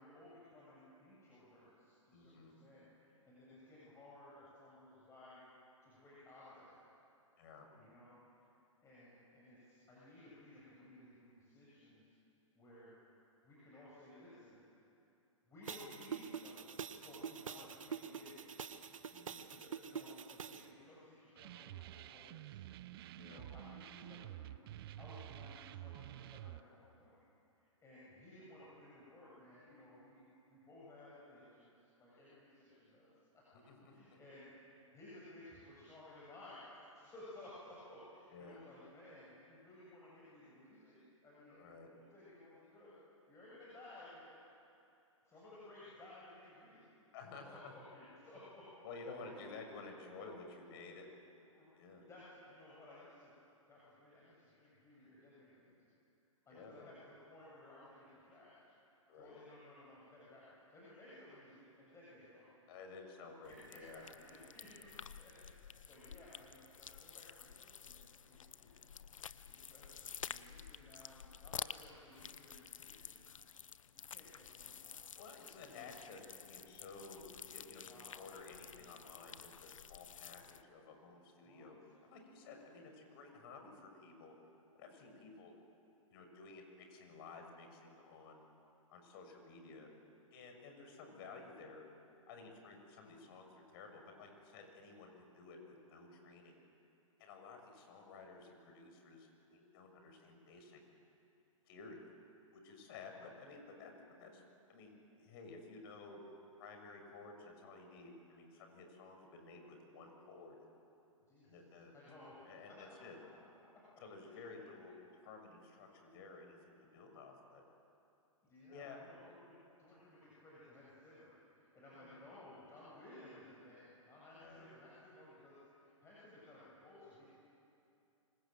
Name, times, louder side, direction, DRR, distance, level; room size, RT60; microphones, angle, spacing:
voice 1, 0.0-5.4 5.8-6.8 7.7-8.5 8.8-12.1 12.5-13.0 13.4-14.7 15.5-16.8 17.0-18.9 19.3-22.6 23.2-27.2 27.5-33.4 33.9-36.7 36.9-42.9 43.3-44.2 45.2-46.9 47.4-49.5 51.5-53.3 53.7-55.9 56.5-58.7 59.1-60.4 60.7-62.8 63.4-68.7 69.5-73.3 73.9-75.0 75.6-75.9 77.7-78.3 78.7-79.1 81.4-81.7 103.0-103.2 111.3-111.6 111.9-113.0 113.7-114.6 118.4-127.3, left 1 dB, 15° left, -7 dB, 7.6 m, -58 dB
voice 2, 2.1-2.5 7.4-7.7 19.1-19.5 23.1-23.4 33.5-34.2 38.3-38.6 41.5-41.9 47.1-47.7 48.8-51.2 51.8-52.0 56.5-56.9 59.1-59.4 62.7-64.1 75.1-81.8 82.0-84.3 84.7-85.5 86.1-88.5 88.9-89.9 90.3-91.8 92.3-96.6 97.2-100.8 101.7-102.0 102.5-104.4 104.7-106.2 106.6-110.6 111.4-111.9 112.4-113.2 114.0-117.6 118.7-119.0 122.0-122.2 124.4-124.7, left 4 dB, 45° left, 3 dB, 6.7 m, -54 dB
sound 1, 15.6-20.7, right 7 dB, 75° right, 1.6 m, -46 dB
sound 2, 21.4-26.6, right 14 dB, 45° right, 0.7 m, -50 dB
sound 3, 63.4-80.6, left 8 dB, 70° left, 1.0 m, -51 dB
26.0 x 25.5 x 7.8 m, 2.7 s
figure-of-eight pair, 120°, 17 cm